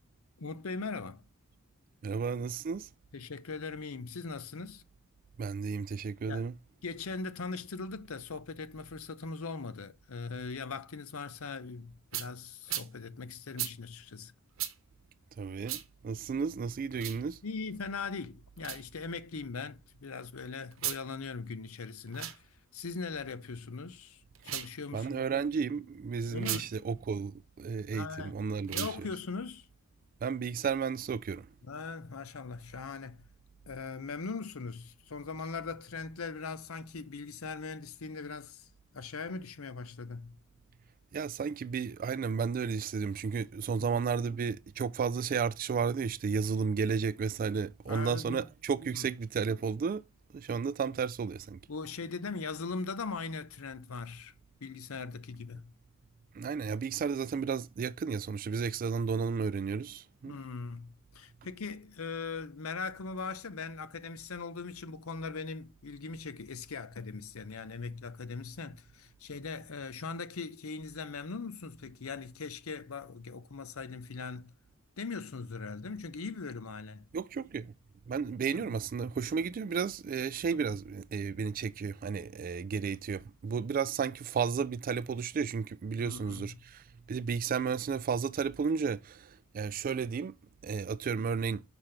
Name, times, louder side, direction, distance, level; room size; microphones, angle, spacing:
voice 1, 0.4-1.2 3.1-4.8 6.3-6.5 6.8-14.3 17.4-22.4 22.7-25.2 26.3-26.7 27.9-29.7 31.6-33.2 33.7-38.7 38.9-40.4 43.7-44.0 47.9-48.5 48.9-49.1 51.7-54.3 54.6-55.7 60.3-74.5 75.0-77.1 78.5-78.7 80.5-80.8 86.0-86.6, left 4 dB, 80° left, 0.7 m, -40 dB
voice 2, 2.0-2.9 5.4-6.5 15.4-17.4 24.9-28.9 30.2-31.5 41.1-50.0 50.3-51.6 56.3-60.3 77.1-77.7 78.1-86.8 87.1-90.3 90.6-91.6, right 6 dB, 40° right, 0.3 m, -33 dB
sound 1, 12.1-12.3 12.7-12.9 13.6-13.7 14.6-14.7 15.7-15.8 16.9-17.2 18.6-18.8 20.7-21.0 22.1-22.4 24.4-24.7 26.4-26.6 28.6-29.0, right 12 dB, 65° right, 0.9 m, -36 dB
5.9 x 5.7 x 3.3 m
head